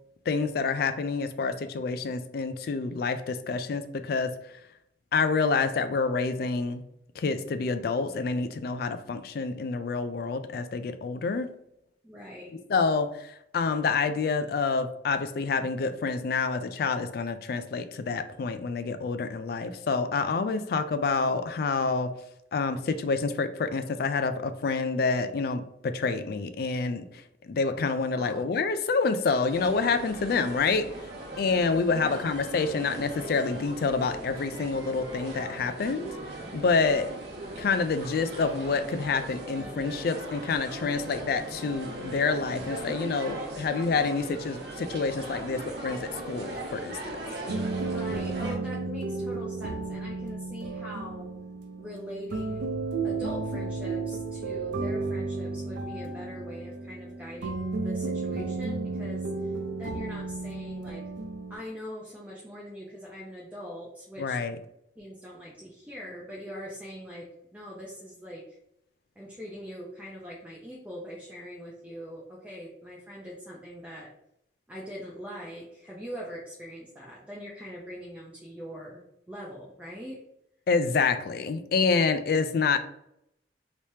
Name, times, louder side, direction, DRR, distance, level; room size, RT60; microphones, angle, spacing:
voice 1, 0.3-4.6 5.1-6.8 7.2-11.5 12.5-22.2 22.5-31.1 31.4-37.2 37.6-47.0 64.2-64.6 80.7-82.8, left 4 dB, 55° left, 10 dB, 0.3 m, -28 dB
voice 2, 12.0-12.7 28.2-28.5 31.9-32.3 47.9-51.3 51.8-52.7 53.0-59.5 59.8-61.1 61.5-64.4 65.0-68.6 69.2-74.1 74.7-80.2, equal, 10° right, -5 dB, 0.5 m, -42 dB
sound 1, 29.5-48.6, right 1 dB, 65° right, 0.9 m, -39 dB
sound 2, 47.5-61.6, right 3 dB, 85° right, 0.5 m, -33 dB
3.3 x 3.0 x 2.7 m, 0.78 s
head